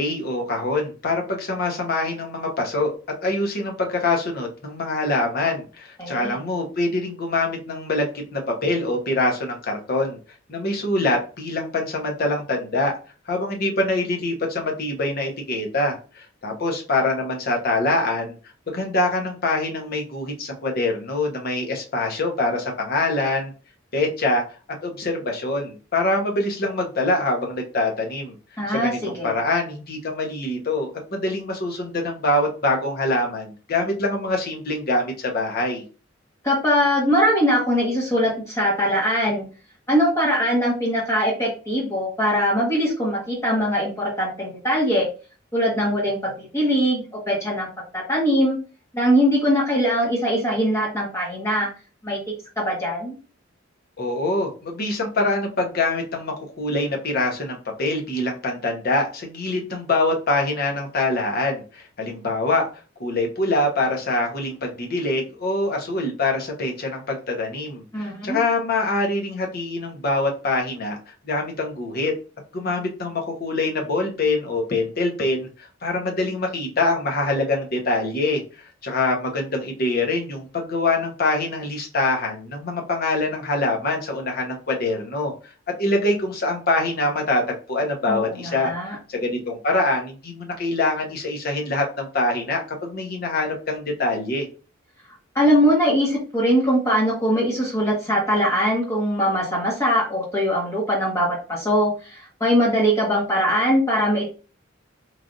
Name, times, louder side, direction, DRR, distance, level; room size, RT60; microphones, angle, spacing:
voice 1, 0.0-2.9 3.2-10.2 10.5-12.9 13.3-18.3 18.7-23.5 23.9-24.4 24.8-28.3 28.7-28.9 29.2-35.8 54.0-62.7 63.0-71.0 71.2-72.1 72.5-78.4 78.8-85.3 85.8-88.7 89.1-94.5, left 2 dB, 50° left, 2 dB, 0.8 m, -24 dB
voice 2, 6.0-6.4 28.6-29.4 36.4-39.4 39.9-45.1 45.5-47.7 47.9-48.6 48.9-51.7 52.0-52.2 52.6-53.2 67.9-68.4 88.1-89.0 95.3-104.3, equal, 15° left, -5 dB, 1.0 m, -21 dB
3.2 x 2.4 x 2.5 m, 0.35 s
head